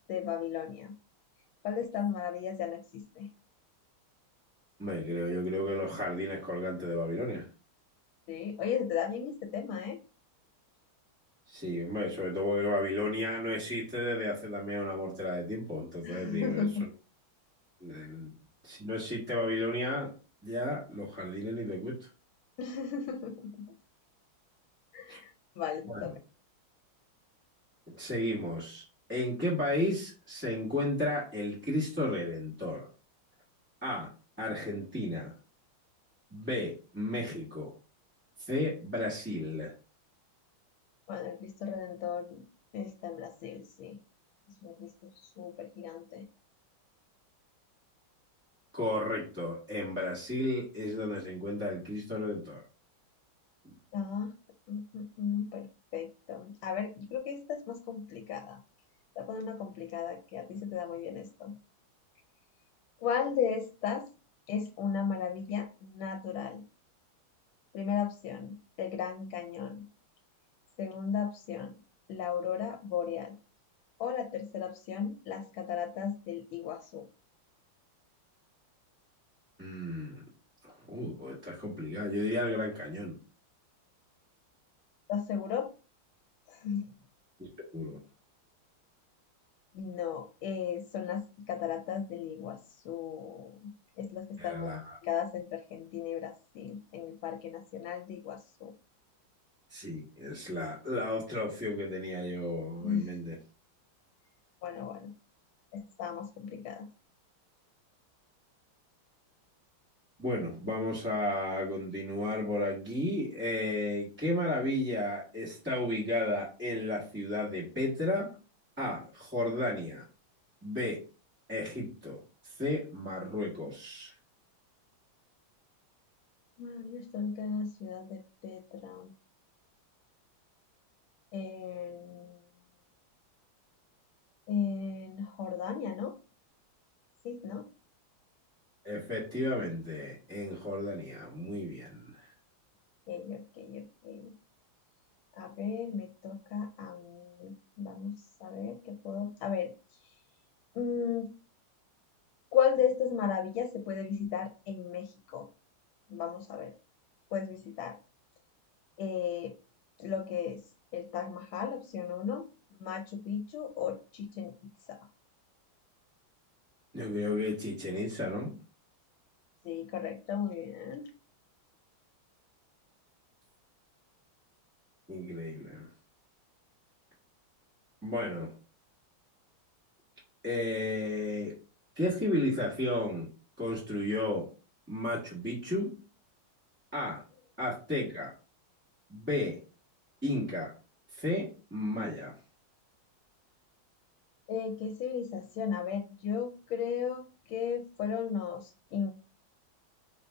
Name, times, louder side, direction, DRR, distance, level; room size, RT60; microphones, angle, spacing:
voice 1, 0.1-0.9 1.6-3.3 8.3-10.0 16.0-16.9 18.0-18.1 22.6-23.7 24.9-26.1 41.1-42.4 42.7-44.0 44.5-46.3 53.9-54.3 54.7-58.6 59.2-61.6 63.0-64.1 64.5-66.6 67.7-69.9 70.8-71.8 72.1-73.4 74.0-77.1 85.1-85.7 86.5-86.9 89.7-92.6 92.8-93.7 94.0-94.7 95.0-98.7 102.8-103.2 104.6-105.1 105.7-106.9 126.6-129.2 131.3-132.4 134.5-136.2 137.2-137.7 143.1-144.3 145.3-148.1 148.4-149.7 150.0-150.2 150.7-151.3 152.5-155.5 156.1-156.7 157.3-158.0 159.0-159.6 160.0-160.6 160.9-165.0 169.6-171.1 194.5-199.1, left 7 dB, 80° left, 5 dB, 1.4 m, -35 dB
voice 2, 4.8-7.5 11.5-16.7 17.8-18.3 18.6-20.1 20.4-22.1 25.1-25.2 25.9-26.1 27.9-28.8 29.1-32.9 33.8-34.1 34.4-35.3 36.3-37.7 38.4-39.7 48.7-52.6 79.6-80.2 80.6-83.2 87.4-88.0 94.4-95.0 99.7-103.4 110.2-118.3 118.8-120.0 120.6-121.0 121.5-122.2 122.4-124.1 138.8-142.3 166.9-168.6 175.1-175.9 178.0-178.5 180.4-181.5 182.0-183.3 183.6-184.5 184.9-185.9 186.9-187.2 187.6-188.3 189.1-189.6 190.2-190.7 191.1-192.3, left 1 dB, 10° right, -5 dB, 0.9 m, -33 dB
5.0 x 2.6 x 3.4 m, 0.34 s
omnidirectional pair, 2.2 m